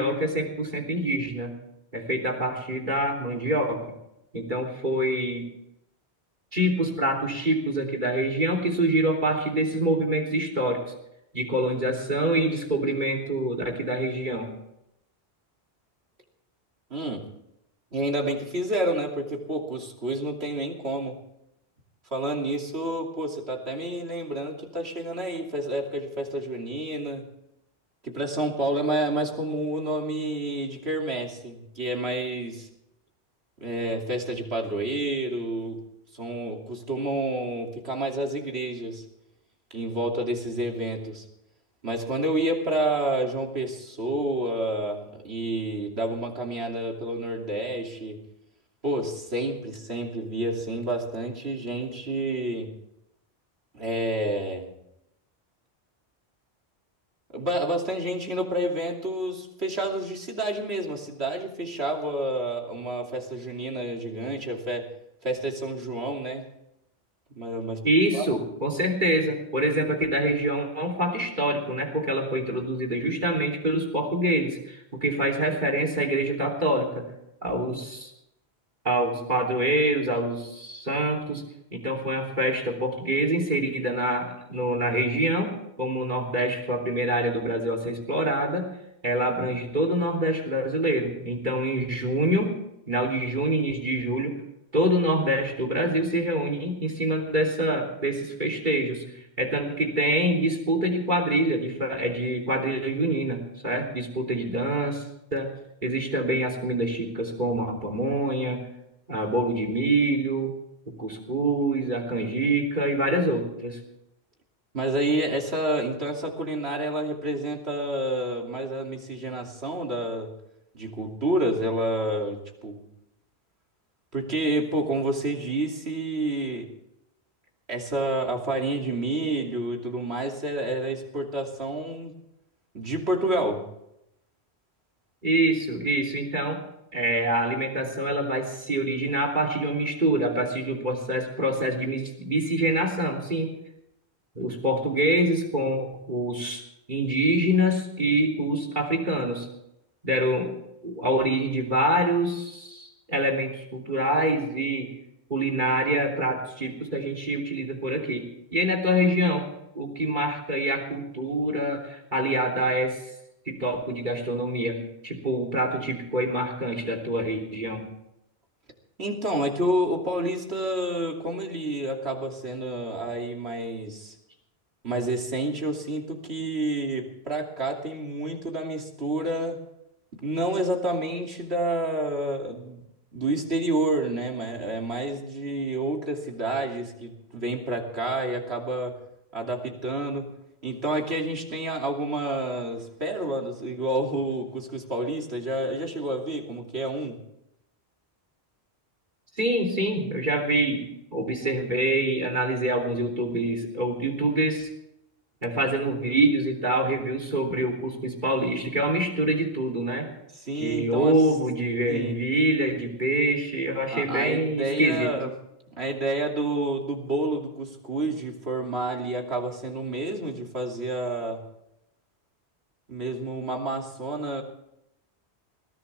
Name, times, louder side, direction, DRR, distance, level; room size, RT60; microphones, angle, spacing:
voice 1, 0.0-1.5 1.9-3.8 4.3-5.5 6.5-10.8 11.3-14.5 67.8-77.0 77.4-78.1 78.8-81.4 81.7-88.7 89.0-92.5 92.9-94.4 94.7-99.0 99.4-105.0 105.3-105.5 105.8-108.6 109.1-110.5 110.9-113.8 135.2-136.6 136.9-143.5 144.3-146.6 146.9-149.5 150.0-150.5 150.8-154.9 155.3-158.2 158.5-159.4 159.7-163.0 163.5-167.8 199.4-204.7 205.4-210.1 210.5-215.1, right 1 dB, 50° right, 3 dB, 3.4 m, -25 dB
voice 2, 16.9-17.3 17.9-21.2 22.1-27.2 28.0-32.7 33.6-35.8 36.1-39.0 39.7-41.2 41.8-48.2 48.8-52.7 53.7-54.7 57.3-64.9 65.2-66.5 67.4-67.8 68.1-68.3 114.7-120.3 120.7-122.8 124.1-126.7 127.7-132.2 132.7-133.6 169.0-174.1 174.8-179.6 180.2-182.8 183.1-188.9 189.3-190.3 190.6-197.2 201.2-201.5 210.4-211.2 211.9-212.2 213.9-215.3 215.8-221.4 222.9-224.4, right 1 dB, 75° right, 1 dB, 3.1 m, -29 dB
21.5 x 16.0 x 3.5 m, 0.81 s
omnidirectional pair, 1.1 m